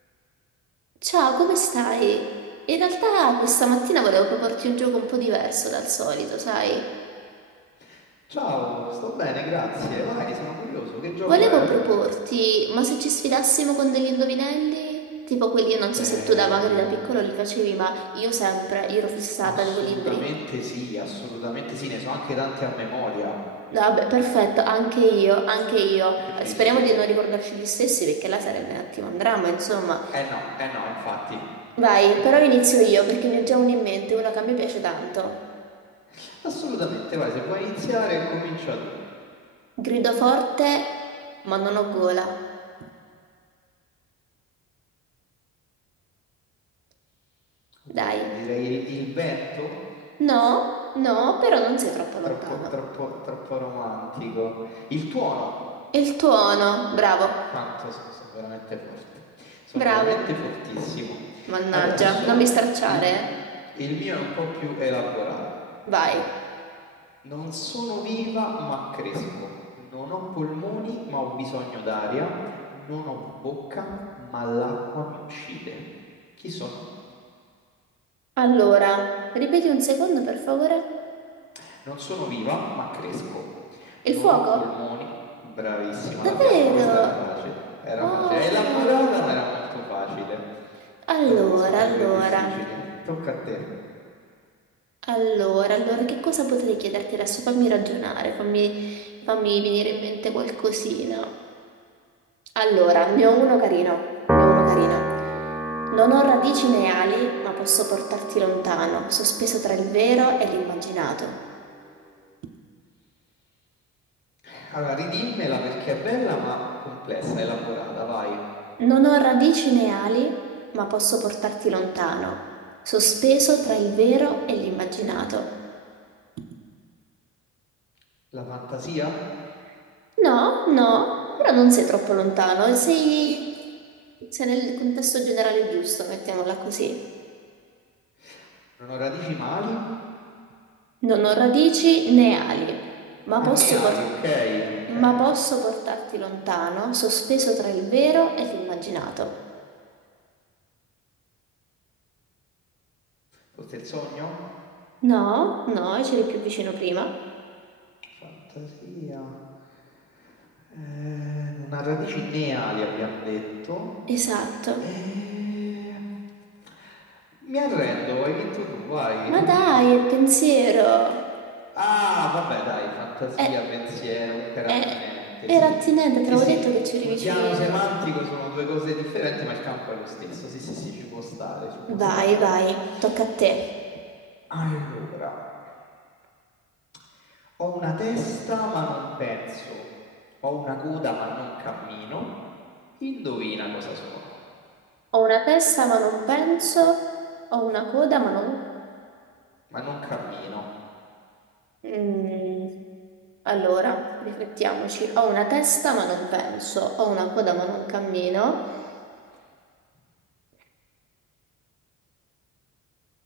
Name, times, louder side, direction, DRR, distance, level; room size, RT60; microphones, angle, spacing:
voice 1, 1.0-2.3 2.7-6.9 11.3-20.2 23.7-30.1 31.8-35.4 39.8-40.9 41.4-42.4 47.9-48.4 50.2-52.7 55.9-57.4 59.8-60.2 61.5-63.3 65.9-66.3 78.4-80.8 84.0-84.6 86.2-87.1 88.0-89.2 91.1-92.6 95.1-101.3 102.6-104.1 104.3-105.1 105.9-111.4 118.8-120.4 120.7-122.4 122.9-125.5 130.2-133.4 134.3-137.0 141.0-142.8 143.3-144.0 144.9-149.3 155.0-157.1 164.1-164.8 169.3-171.2 173.4-173.5 174.7-174.9 175.5-177.8 181.9-183.7 195.1-197.0 197.5-198.6 201.8-202.8 203.5-208.6, right 7 dB, 70° right, 6 dB, 0.8 m, -21 dB
voice 2, 8.3-11.7 16.0-17.0 19.4-23.3 26.2-26.9 30.1-31.4 36.1-38.9 48.0-49.8 52.2-55.5 57.5-59.0 59.4-62.4 62.8-63.0 63.7-65.5 67.2-73.9 74.2-75.8 76.4-76.8 81.6-83.4 83.7-85.1 85.4-90.4 91.3-93.6 114.4-118.4 128.3-129.2 131.3-131.4 132.1-132.2 138.2-138.5 138.8-139.8 143.4-145.2 153.6-154.3 158.2-159.4 160.2-160.3 160.7-163.9 164.2-164.5 164.8-166.0 166.7-169.6 171.7-175.7 176.3-176.6 177.0-182.5 182.9-183.1 184.5-185.4 187.6-189.8 190.4-192.3 193.0-194.4 199.7-200.7, left 2 dB, 35° left, -1 dB, 2.4 m, -29 dB
Piano, 104.3-110.9, right 1 dB, 5° right, 0.6 m, -26 dB
16.5 x 12.5 x 2.3 m, 2.1 s
cardioid pair, 90°, 30 cm